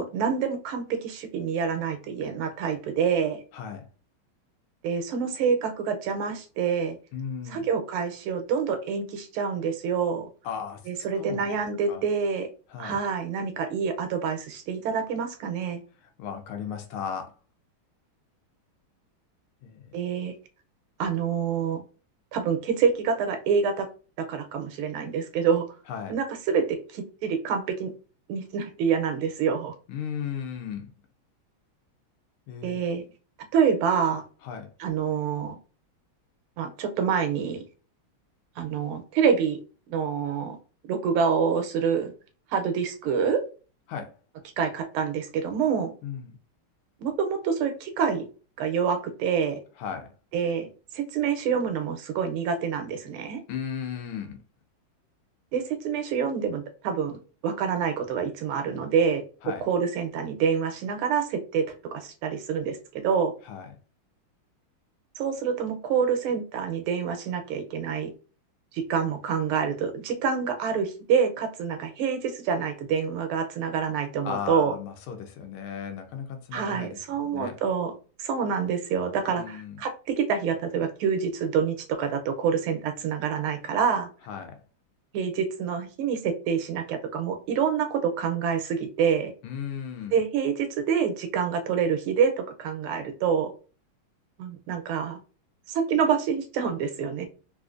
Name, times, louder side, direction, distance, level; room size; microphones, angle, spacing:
voice 1, 0.0-3.4 4.8-7.0 7.5-10.3 10.9-12.5 12.8-15.8 19.9-20.3 21.0-21.8 22.3-23.9 24.3-25.6 26.1-27.9 28.3-29.7 32.6-33.0 33.5-34.2 34.8-35.6 36.6-37.6 38.6-39.6 39.9-40.6 40.9-42.1 42.5-43.4 44.6-45.9 47.0-48.2 48.6-49.6 50.3-53.4 55.5-57.2 57.4-59.2 59.7-63.3 65.2-68.1 68.7-74.7 76.5-77.9 78.2-84.1 85.1-89.3 90.1-93.5 94.4-95.2 95.7-97.3, right 6 dB, 85° right, 1.6 m, -27 dB
voice 2, 3.5-3.9 7.1-7.7 10.4-11.6 11.9-12.0 12.7-13.0 16.0-17.3 19.6-19.8 25.9-26.2 29.9-30.9 32.5-32.8 34.4-34.7 43.9-44.1 46.0-46.3 49.8-50.1 53.5-54.4 59.4-59.6 63.4-63.7 74.2-77.6 79.3-79.8 84.2-84.6 89.4-90.2, left 7 dB, 85° left, 1.5 m, -36 dB
3.8 x 2.5 x 2.4 m
omnidirectional pair, 2.3 m